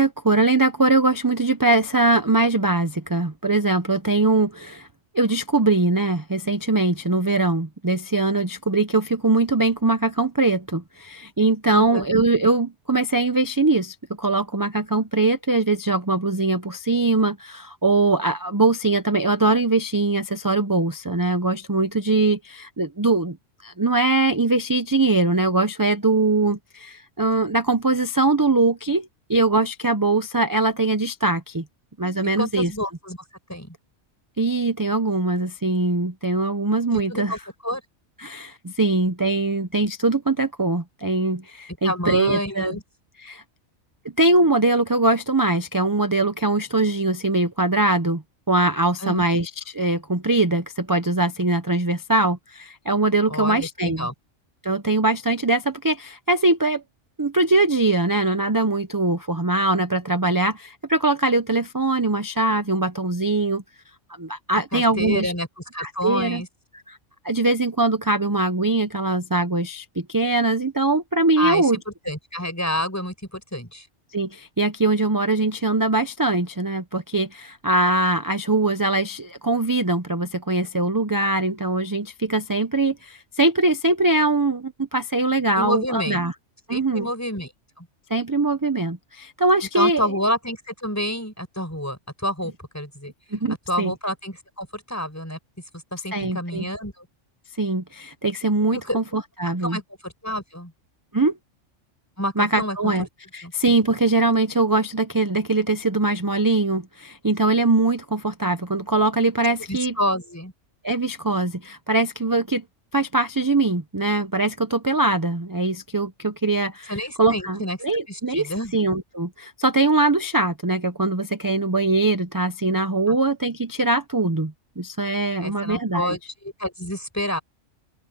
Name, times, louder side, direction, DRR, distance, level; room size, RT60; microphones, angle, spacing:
voice 1, 0.0-4.9 5.1-23.4 23.6-31.6 32.0-32.7 34.4-37.4 38.2-42.8 43.2-43.4 44.2-54.1 54.6-56.8 57.2-63.6 64.2-65.3 65.8-66.4 66.9-67.0 67.2-71.8 74.1-86.3 86.7-87.1 88.1-90.1 93.3-93.9 96.1-96.7 97.6-99.8 101.1-101.4 102.4-103.1 103.3-110.0 110.8-112.6 112.9-116.9 117.2-126.2, right 2 dB, 20° right, 0.6 m, -22 dB
voice 2, 11.7-12.1 32.4-33.2 33.5-33.8 37.1-37.8 41.8-42.8 49.0-49.4 53.3-54.1 64.5-65.5 65.7-66.5 71.4-71.7 72.1-73.9 85.6-86.2 86.7-87.5 87.8-87.9 89.7-93.1 93.7-95.4 95.9-97.1 98.7-99.0 99.6-100.7 102.2-102.9 103.4-103.5 109.7-110.5 116.9-117.8 118.1-118.7 123.1-123.2 125.4-127.4, equal, 10° left, 7.2 m, -28 dB
open air
omnidirectional pair, 1.3 m